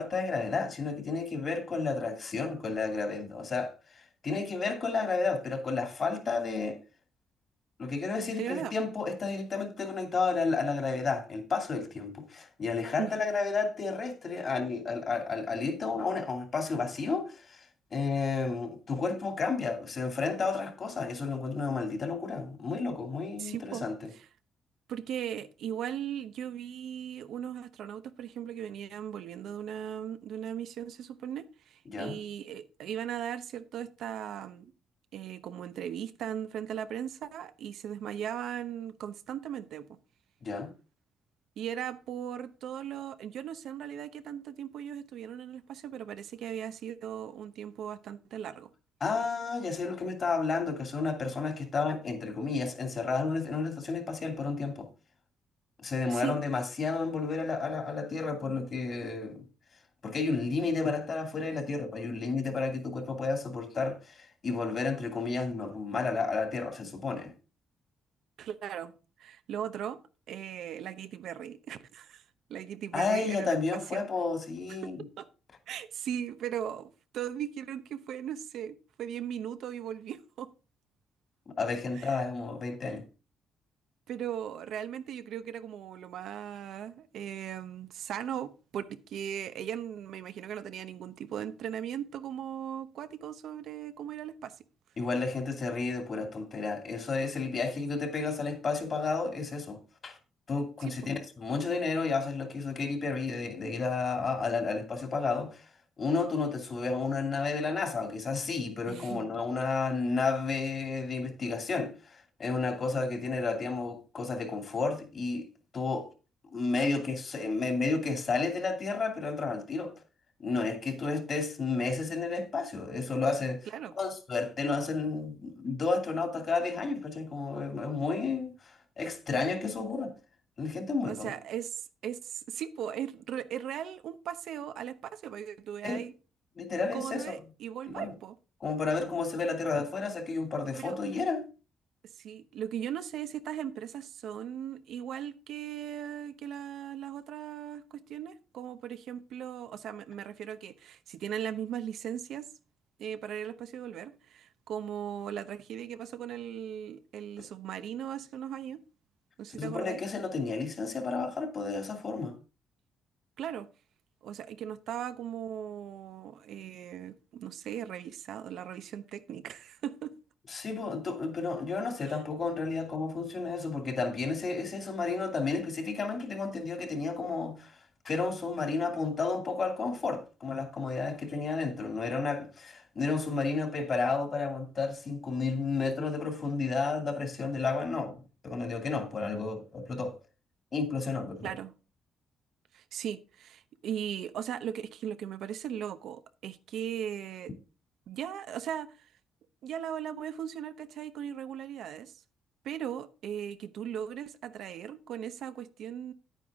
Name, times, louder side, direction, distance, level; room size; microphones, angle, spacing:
voice 1, 0.0-6.8 7.8-17.7 17.9-24.1 31.9-32.2 40.4-40.7 49.0-54.9 55.8-59.4 60.0-67.3 72.9-75.1 81.6-83.0 95.0-100.2 100.5-105.7 106.0-115.5 115.7-116.1 116.5-119.9 120.4-123.7 123.9-130.1 130.6-131.3 135.8-136.0 136.6-137.2 137.9-138.1 138.6-141.5 159.6-162.3 170.5-177.8 178.0-188.1 188.4-190.2 190.7-191.5, left 4 dB, 45° left, 2.6 m, -32 dB
voice 2, 8.4-8.7 13.0-13.1 23.4-23.9 24.1-24.2 24.9-34.7 35.1-39.9 41.6-48.7 56.1-56.3 68.4-68.9 69.2-70.0 70.3-72.2 72.5-74.0 75.2-75.3 75.7-80.5 82.0-82.2 84.1-94.5 108.9-109.3 123.7-123.9 131.1-136.1 136.9-138.3 140.8-141.0 142.2-152.5 153.0-158.8 159.4-160.0 163.4-163.7 164.2-170.1 172.1-172.2 191.4-191.7 192.7-197.5 198.1-199.1 199.6-202.1 202.6-206.1, right 9 dB, 75° right, 0.9 m, -38 dB
9.4 x 9.2 x 3.6 m
cardioid pair, 90°, 0 cm